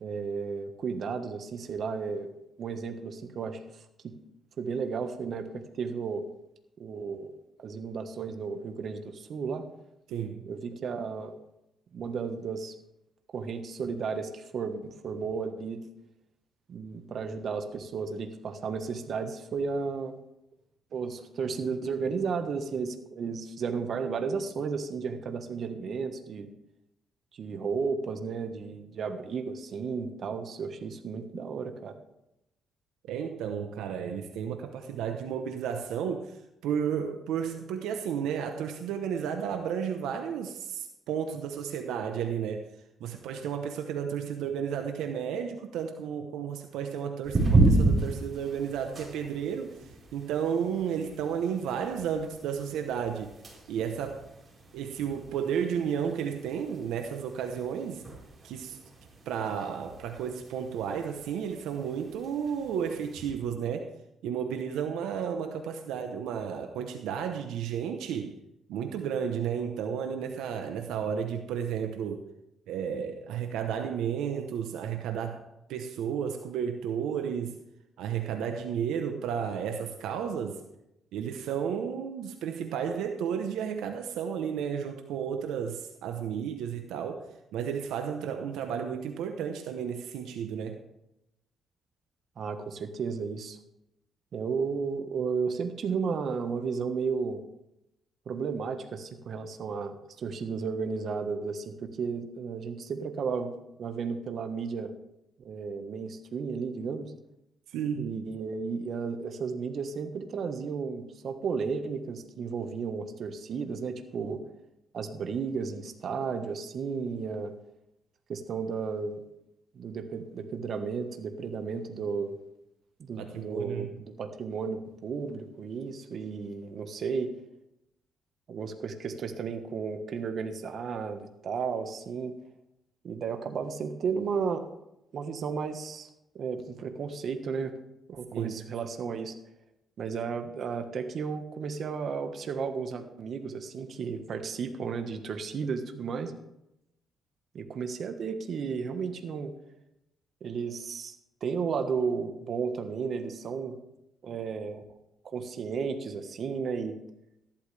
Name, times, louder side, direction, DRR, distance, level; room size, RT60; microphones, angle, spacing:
voice 1, 0.0-2.3 2.6-3.6 4.0-4.1 4.6-6.2 6.8-7.3 7.6-9.6 10.5-11.3 11.9-12.7 13.3-15.8 16.7-20.1 20.9-26.5 27.3-32.0 92.4-93.6 94.3-97.4 98.3-103.5 103.8-104.9 105.4-107.1 108.0-114.4 114.9-117.5 118.3-119.2 119.7-122.4 123.0-127.3 128.5-132.3 133.0-134.6 135.1-136.1 136.3-137.7 138.1-139.3 140.0-146.3 147.5-149.5 150.4-151.2 151.4-153.8 154.2-154.8 155.2-157.0, right 5 dB, 60° right, 7 dB, 1.4 m, -33 dB
voice 2, 10.1-10.5 33.1-36.4 36.6-42.7 43.0-53.3 53.7-54.2 54.7-58.0 58.4-58.8 59.3-63.9 64.2-68.4 68.7-72.2 72.7-77.5 78.0-80.6 81.1-90.8 107.7-108.2 123.2-123.9 138.3-138.6, right 8 dB, 85° right, 5 dB, 0.9 m, -32 dB
sound 1, 47.2-63.3, right 3 dB, 35° right, 4.5 m, -32 dB
14.0 x 11.5 x 3.4 m, 0.85 s
cardioid pair, 90°, 0 cm